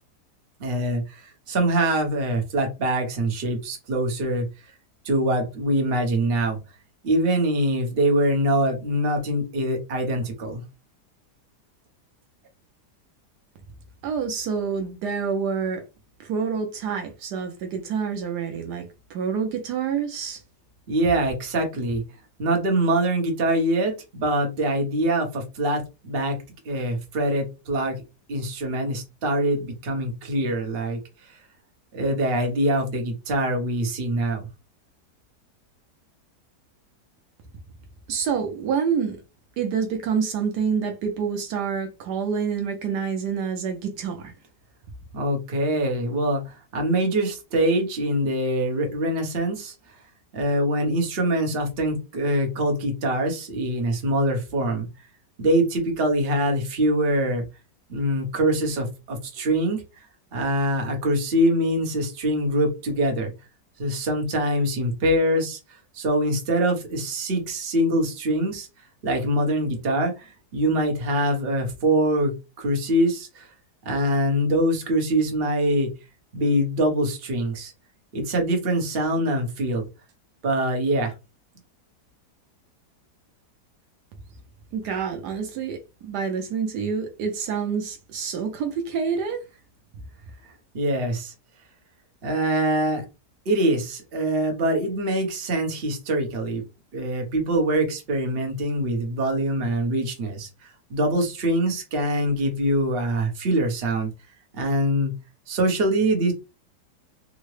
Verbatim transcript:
Uh, some have uh, flat backs and shapes closer to what we imagine now, even if they were not, not in, i- identical. Oh, so there were prototypes of the guitars already, like proto guitars? Yeah, exactly. Not the modern guitar yet, but the idea of a flat backed uh, fretted plug instrument started becoming clear, like uh, the idea of the guitar we see now. So when it does become something that people will start calling and recognizing as a guitar. Okay, well, a major stage in the re- Renaissance uh, when instruments often uh, called guitars in a smaller form. They typically had fewer mm, courses of, of string. Uh, a course means a string grouped together, so sometimes in pairs. So instead of six single strings like modern guitar, you might have uh, four courses, and those courses might be double strings. It's a different sound and feel, but yeah. God, honestly, by listening to you, it sounds so complicated. Yes, uh, it is, uh, but it makes sense historically. Uh, people were experimenting with volume and richness. Double strings can give you a fuller sound, and socially, this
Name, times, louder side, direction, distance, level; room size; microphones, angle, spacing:
voice 1, 0.6-4.4 5.0-6.6 7.0-10.6 20.9-22.0 22.4-26.3 26.6-28.0 28.3-31.4 31.9-34.5 45.1-49.7 50.3-54.9 55.4-57.4 57.9-60.1 60.3-63.3 63.8-68.7 69.0-73.5 73.8-75.9 76.3-77.7 78.1-79.9 80.4-81.1 90.4-91.3 92.2-93.1 93.5-96.6 96.9-104.1 104.5-105.1 105.5-106.3, right 1 dB, 40° right, 1.0 m, -24 dB
voice 2, 14.0-15.8 16.2-20.4 38.1-39.2 39.6-44.3 84.7-89.4, right 6 dB, 75° right, 1.2 m, -27 dB
3.7 x 2.1 x 3.1 m
omnidirectional pair, 1.8 m